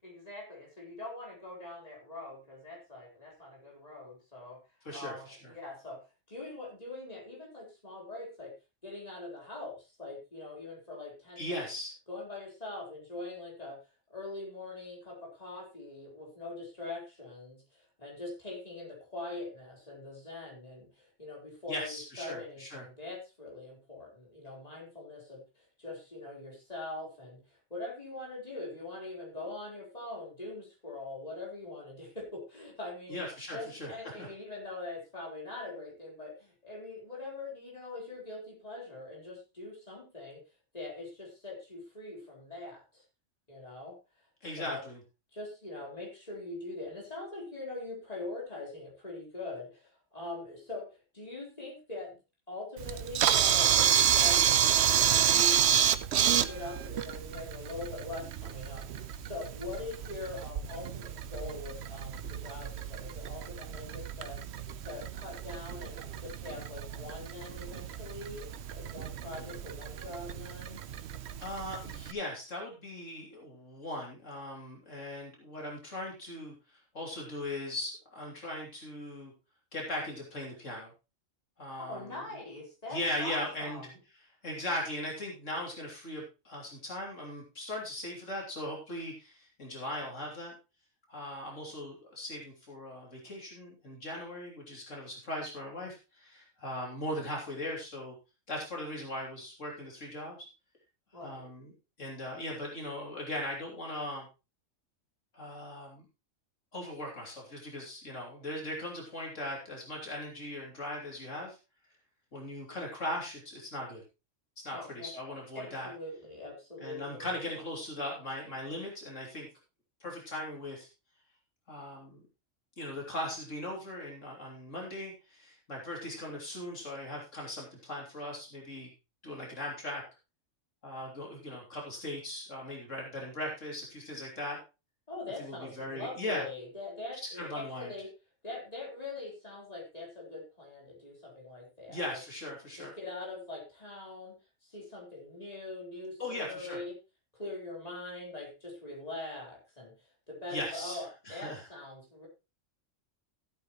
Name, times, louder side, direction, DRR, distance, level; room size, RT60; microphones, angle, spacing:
voice 1, 0.0-4.6 4.9-6.0 6.3-8.5 8.8-11.7 12.1-13.8 14.1-33.2 33.5-40.4 40.7-43.0 43.5-44.0 44.6-44.8 45.3-52.2 52.5-55.6 56.1-64.4 64.8-70.8 81.9-83.9 101.1-101.5 114.7-115.1 115.5-117.4 135.1-138.1 138.4-142.2 142.8-147.0 147.3-152.3, left 2 dB, 30° left, -3 dB, 4.3 m, -43 dB
voice 2, 4.8-5.5 11.4-11.9 21.7-22.8 33.1-34.3 44.4-45.0 71.4-79.3 79.7-80.9 81.6-82.2 82.9-83.8 84.4-90.5 91.1-98.2 98.5-100.4 101.1-101.7 102.0-104.3 105.3-106.0 106.7-111.6 112.3-114.0 114.6-115.9 116.8-119.5 120.0-120.9 121.7-122.2 122.8-128.9 129.2-130.0 130.8-134.6 135.4-136.4 137.4-137.9 141.9-142.9 146.2-146.8 150.5-151.6, left 1 dB, 75° left, -2 dB, 3.4 m, -39 dB
Camera, 52.8-72.1, right 9 dB, 65° right, 0.9 m, -30 dB
15.0 x 8.5 x 3.1 m, 0.28 s
omnidirectional pair, 1.3 m